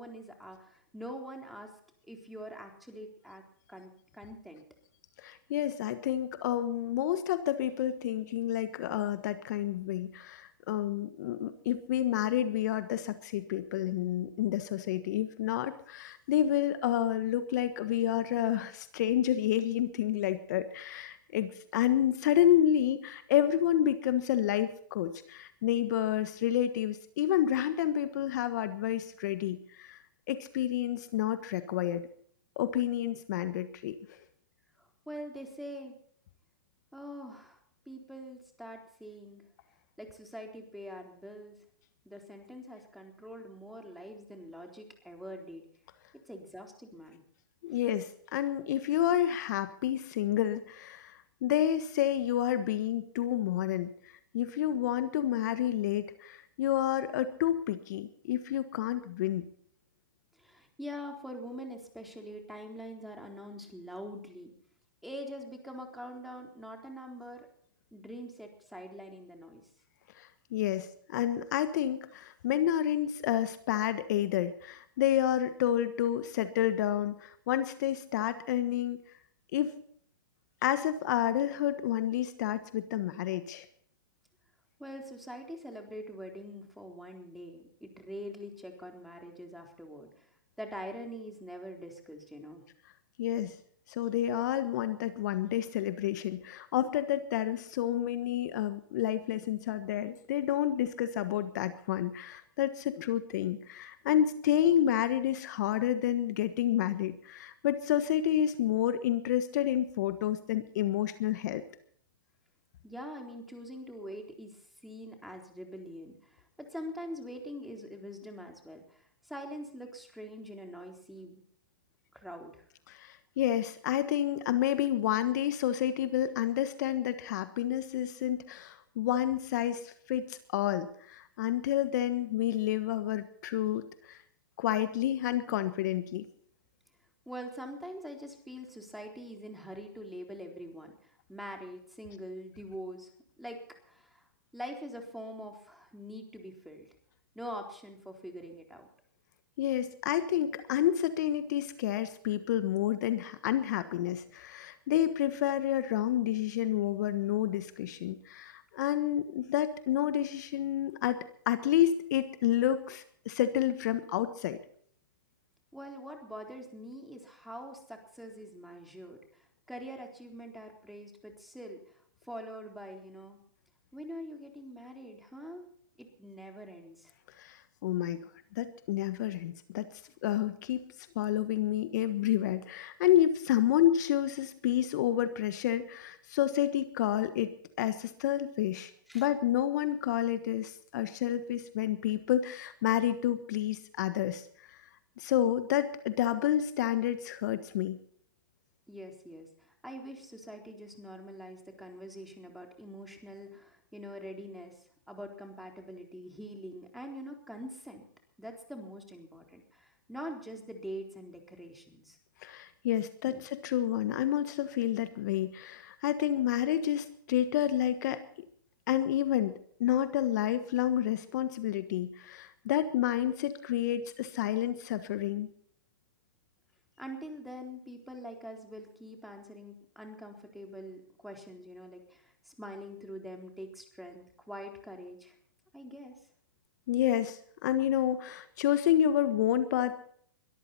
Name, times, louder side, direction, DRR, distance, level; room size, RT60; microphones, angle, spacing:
voice 1, 0.0-1.7 2.1-3.4 3.7-4.6 34.8-36.0 36.9-37.6 37.9-39.4 40.0-41.6 42.1-45.6 46.2-47.2 60.3-64.5 65.0-67.5 67.9-69.7 84.8-90.3 90.6-92.6 112.8-121.4 122.1-122.6 137.3-143.1 143.4-143.6 143.9-144.2 144.5-146.9 147.3-148.9 165.7-172.0 172.2-173.4 173.9-175.7 176.0-177.1 189.1-189.3 198.9-208.0 208.4-212.2 213.3-213.4 227.0-235.4 235.7-236.2, equal, ahead, 3 dB, 3.9 m, -44 dB
voice 2, 5.2-30.0 30.3-32.1 32.6-34.2 47.6-53.9 54.3-59.5 70.2-79.0 79.5-79.7 80.6-83.6 93.2-93.6 93.9-111.6 122.9-134.2 134.6-136.3 149.6-164.6 177.4-178.2 178.5-179.9 180.2-180.8 181.1-187.5 187.8-194.5 195.2-198.0 212.4-218.3 218.9-225.5 236.9-240.0, left 11 dB, 55° left, 11 dB, 1.4 m, -29 dB
22.5 x 13.5 x 4.3 m, 0.62 s
hypercardioid pair, 125°, 11 cm